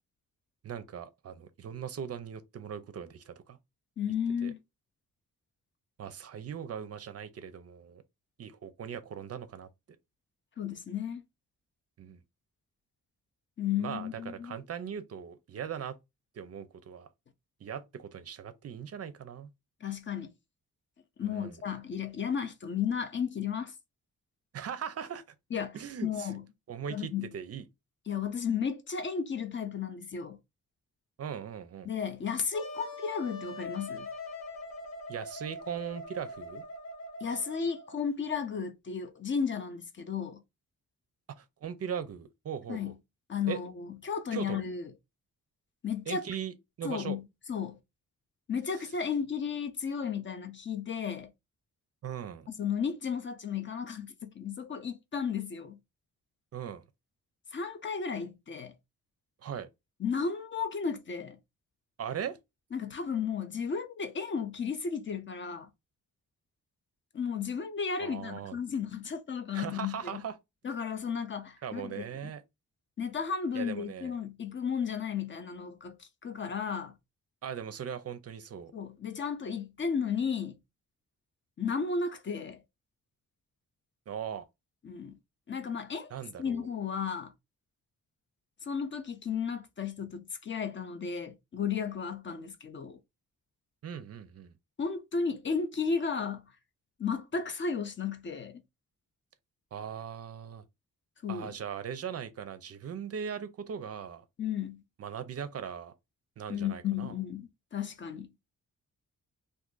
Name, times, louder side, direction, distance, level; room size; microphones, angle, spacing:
voice 1, 0.6-3.6 4.4-4.5 6.0-8.0 8.4-9.7 12.0-12.2 13.8-16.0 16.3-17.1 17.6-19.5 21.3-21.5 24.5-25.2 25.7-26.4 26.7-27.6 31.2-31.9 35.1-36.6 41.3-42.9 43.5-43.6 44.3-44.6 46.1-47.2 52.0-52.5 56.5-56.8 59.4-59.7 62.0-62.4 68.0-68.6 69.5-70.3 71.6-72.4 73.5-74.1 77.4-78.7 84.1-84.5 86.1-86.7 93.8-94.5 99.7-100.6 101.3-104.2 105.0-105.9 106.4-107.1, right 8 dB, 50° right, 0.5 m, -39 dB
voice 2, 4.0-4.6 10.6-11.2 13.6-14.6 19.8-20.3 21.2-23.7 25.5-25.8 26.0-26.5 26.9-27.3 28.1-30.4 31.8-34.1 37.2-40.4 42.7-43.0 43.3-44.9 45.8-46.2 46.8-47.8 48.5-51.3 52.6-55.8 57.5-58.7 60.0-61.4 62.7-65.7 67.1-70.2 70.6-72.0 73.0-76.9 78.7-80.6 81.6-82.6 84.8-85.2 85.5-86.1 86.4-87.3 88.6-93.0 94.8-96.5 97.0-98.6 101.2-101.5 104.4-104.8 106.5-108.3, left 6 dB, 35° left, 0.4 m, -34 dB
Wind instrument woodwind instrument, 32.5-38.0, left 1 dB, 55° left, 0.9 m, -43 dB
2.6 x 2.5 x 3.7 m
wide cardioid pair, 130°, 32 cm